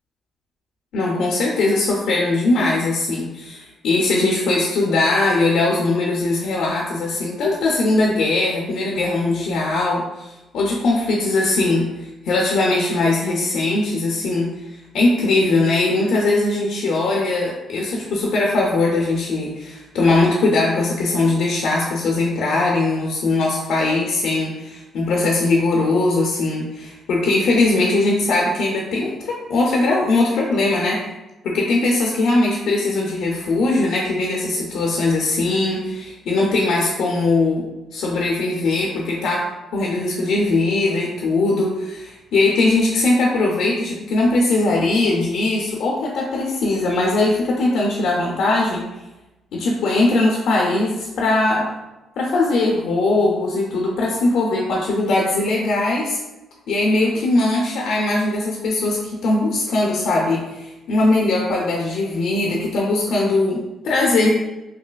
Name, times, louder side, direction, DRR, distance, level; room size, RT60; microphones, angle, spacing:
voice 1, 0.9-11.9 12.2-31.0 31.4-48.9 49.5-51.7 52.2-56.2 56.7-64.3, left 2 dB, 75° left, -2 dB, 0.4 m, -20 dB
3.1 x 2.7 x 2.2 m, 1.0 s
cardioid pair, 90°, 0 cm